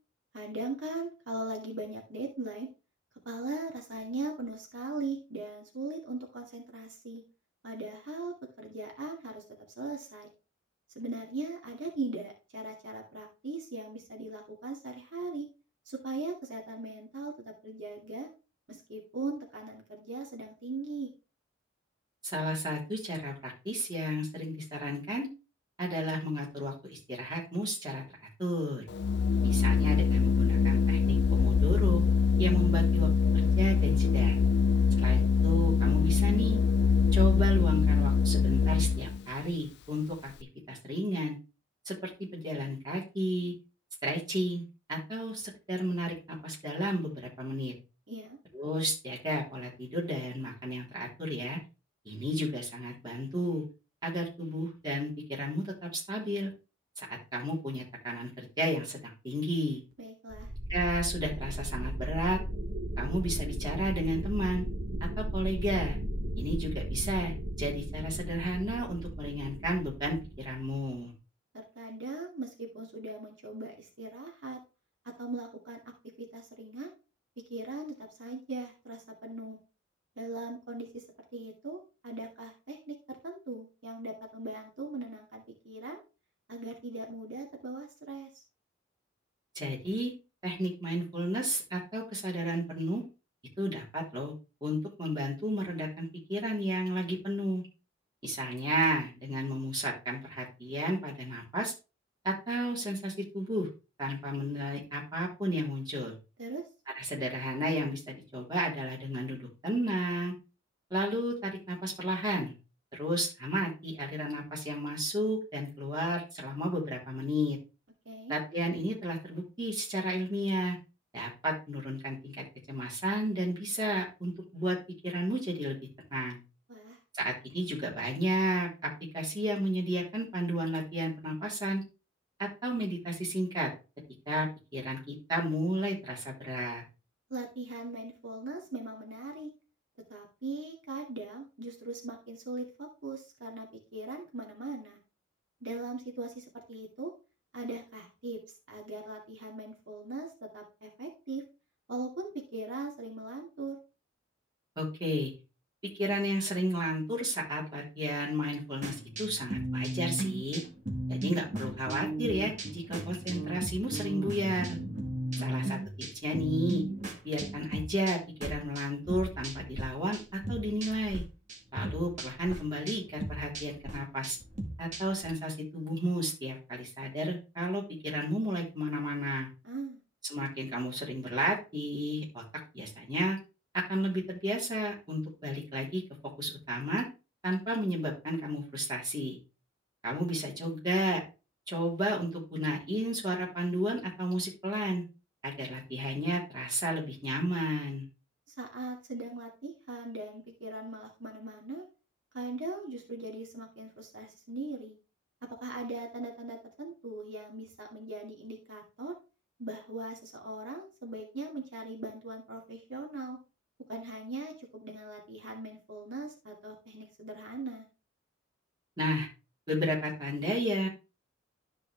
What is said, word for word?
Kadang kan kalau lagi banyak deadline, kepala rasanya penuh sekali dan sulit untuk konsentrasi. Padahal pekerjaan harus tetap selesai. Sebenarnya ada tidak cara-cara praktis yang bisa dilakukan sehari-hari supaya kesehatan mental tetap terjaga meskipun tekanan kerja sedang tinggi? Salah satu cara praktis yang sering disarankan adalah mengatur waktu istirahatmu secara teratur. Misalnya dengan menggunakan teknik Pomodoro yang membagi waktu kerja dan jeda. Selain itu, kamu bisa nih coba luangkan waktu sebentar setiap hari untuk aktivitas ringan seperti berjalan kaki, stretching, atau sekedar menarik napas dalam beberapa menit. Iya. Terus jaga pola tidur dan makan yang teratur ya. Ini juga sangat bantu agar tubuh dan pikiranmu tetap stabil saat kamu punya tekanan kerja yang sedang tinggi. Baiklah. Jika sudah terasa sangat berat, kamu bisa bicara dengan teman atau kolega. Ini juga bisa jadi cara sederhana untuk meringankan beban pikiranmu. Terkadang meskipun sudah mencoba istirahat atau melakukan aktivitas ringan, pikiran tetap saja terasa penuh. Dalam kondisi seperti itu, adakah teknik tertentu yang dapat membantu menenangkan pikiran agar tidak mudah terbawa stres? Jadi, teknik mindfulness atau kesadaran penuh itu dapat loh untuk membantu meredakan pikiran yang lagi penuh. Misalnya dengan memusatkan perhatian pada napas atau sensasi tubuh tanpa menilai apapun yang muncul. Terus, Cara sederhana yang bisa dicoba adalah dengan duduk tenang, lalu tarik napas perlahan, terus amati aliran napas yang masuk dan keluar selama beberapa menit. oke. Latihan ini telah terbukti secara ilmiah dapat menurunkan tingkat kecemasan dan bisa untuk buat pikiranmu jadi lebih tenang. Wah, Saat ini juga banyak aplikasi yang menyediakan panduan latihan pernapasan atau meditasi singkat ketika pikiran kita mulai terasa berat. latihan mindfulness memang menarik, tetapi kadang justru semakin sulit fokus karena pikiran kemana-mana. Dalam situasi seperti itu, adakah tips agar latihan mindfulness tetap efektif walaupun pikiran sering melantur? Oke, pikiran yang sering ngelantur saat latihan mindfulness itu sangat wajar sih. Jadi nggak perlu khawatir ya jika konsentrasimu sering buyar. Salah satu tipsnya nih, biarkan aja pikiran melantur tanpa dilawan atau dinilai. Lalu perlahan kembalikan perhatian ke napas atau sensasi tubuhmu setiap kali sadar kalau pikiranmu mulai kemana-mana. Ah, Semakin kamu sering berlatih, otak biasanya akan lebih terbiasa untuk balik lagi ke fokus utama tanpa menyebabkan kamu frustasi. Kamu bisa juga coba untuk gunain suara panduan atau musik pelan agar latihannya terasa lebih nyaman. saat sedang latihan dan pikiran malah kemana-mana, kadang justru jadi semakin frustasi sendiri. Apakah ada tanda-tanda tertentu yang bisa menjadi indikator bahwa seseorang sebaiknya mencari bantuan profesional, bukan hanya cukup dengan latihan mindfulness atau teknik sederhana? Nah, beberapa tanda ya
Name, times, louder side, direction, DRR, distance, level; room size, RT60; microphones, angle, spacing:
voice 1, 0.3-2.7 3.3-7.2 7.6-9.4 9.8-10.3 11.0-15.5 15.9-18.3 18.7-21.1 48.1-48.4 60.0-60.5 71.5-74.6 75.0-75.8 76.2-76.9 77.5-79.6 80.2-81.0 81.3-83.0 83.2-86.0 86.5-88.4 106.4-106.6 118.1-118.3 126.7-127.0 137.3-139.5 140.1-143.7 143.9-145.0 145.6-147.1 147.5-148.4 148.7-150.3 150.5-151.4 151.9-153.8 165.3-165.8 179.6-180.0 198.6-201.8 202.3-205.0 205.6-209.1 209.6-213.4 213.9-217.9, right 2 dB, 70° right, 0 dB, 2.3 m, -40 dB
voice 2, 22.2-25.3 25.8-28.0 28.4-28.9 29.4-32.0 32.4-34.4 35.0-36.6 37.1-40.3 40.7-41.4 41.9-43.5 44.0-47.7 48.5-51.6 52.1-53.6 54.0-56.5 57.0-59.8 60.7-62.4 63.0-64.6 65.0-66.0 66.4-71.1 89.6-90.1 90.4-93.0 93.6-94.3 94.6-97.6 98.2-101.7 102.2-103.7 104.0-106.2 106.9-110.3 110.9-112.5 112.9-117.6 118.3-120.8 121.1-122.4 122.7-124.8 125.0-125.8 126.1-126.4 127.2-131.8 132.4-133.7 134.3-136.8 154.8-155.3 156.0-160.6 161.1-164.8 165.4-166.8 167.2-171.2 171.7-174.4 174.8-179.5 180.3-182.4 182.7-183.4 183.7-186.0 186.4-187.1 187.4-189.4 190.0-191.2 191.7-195.0 195.4-198.1 219.0-219.3 219.7-220.9, equal, 20° right, -4 dB, 3.5 m, -33 dB
Organ, 28.9-39.2, left 5 dB, 60° left, 0.4 m, -24 dB
sound 1, 60.3-70.9, right 1 dB, 55° right, 1.0 m, -36 dB
sound 2, 158.8-169.8 170.1-171.2 171.5-175.3, right 1 dB, 40° right, 2.0 m, -37 dB
12.5 x 5.1 x 3.4 m, 0.31 s
head